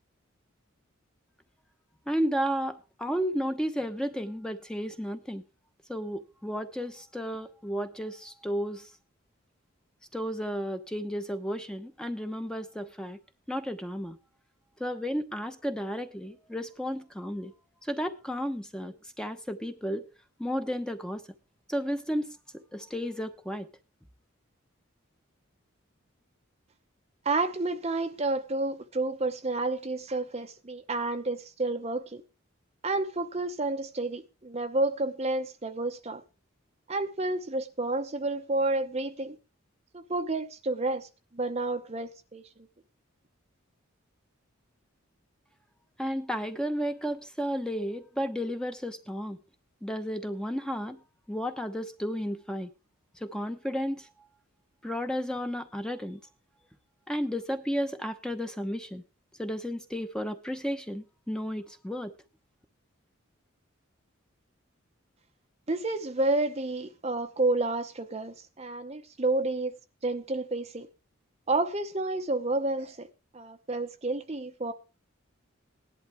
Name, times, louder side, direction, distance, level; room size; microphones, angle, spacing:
voice 1, 2.1-5.4 5.9-8.9 10.1-13.2 13.5-14.2 14.8-17.5 17.8-20.0 20.4-21.2 21.7-23.7 46.0-49.4 49.8-51.0 51.3-52.7 53.1-54.1 54.8-56.2 57.1-59.0 59.4-62.1, equal, 5° left, 1.0 m, -33 dB
voice 2, 27.2-32.2 32.8-36.2 36.9-39.4 39.9-41.1 41.3-42.4 65.7-69.7 70.0-70.9 71.5-73.1 73.3-74.7, right 2 dB, 30° right, 0.8 m, -30 dB
17.5 x 11.0 x 3.5 m
head